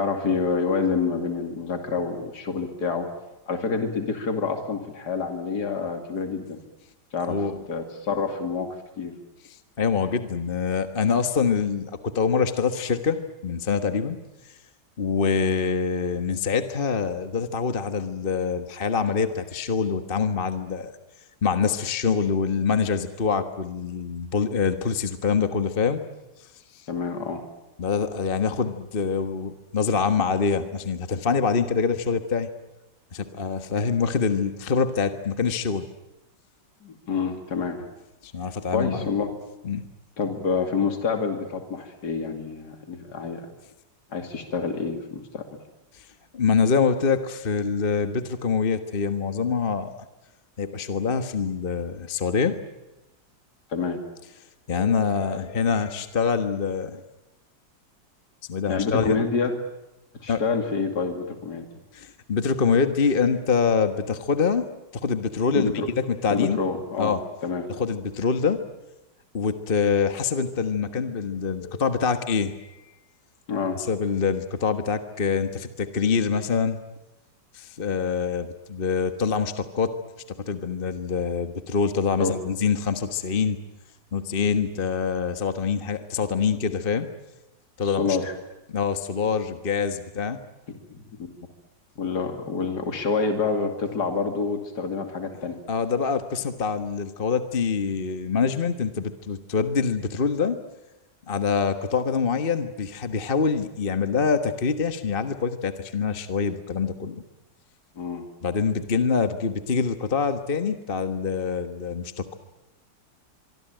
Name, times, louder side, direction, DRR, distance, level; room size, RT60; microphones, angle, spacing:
voice 1, 0.0-3.1 3.5-6.6 7.1-7.4 7.7-8.7 9.0-9.1 26.9-27.4 36.8-37.9 38.7-39.3 40.2-43.5 44.1-45.5 53.7-54.0 58.7-59.5 60.2-61.7 65.5-65.9 66.3-67.1 67.4-67.7 73.5-73.8 82.2-82.4 87.8-88.3 90.9-91.3 92.0-95.6 108.0-108.2, left 5 dB, 60° left, 6 dB, 3.1 m, -27 dB
voice 2, 7.3-7.6 9.8-14.2 15.0-20.9 21.4-26.0 26.7-26.9 27.8-32.5 33.1-35.9 38.2-39.1 39.6-39.8 45.9-46.0 46.3-50.1 50.6-52.6 54.7-57.0 58.5-59.2 60.3-60.4 61.9-64.6 64.9-66.6 67.0-67.2 67.7-68.6 69.3-72.7 73.8-76.8 77.5-80.0 80.3-83.6 84.1-87.1 87.8-88.2 88.7-90.4 95.7-100.6 101.3-107.2 108.4-112.3, left 5 dB, 35° left, 9 dB, 1.4 m, -25 dB
25.0 x 24.5 x 9.0 m, 0.97 s
omnidirectional pair, 2.0 m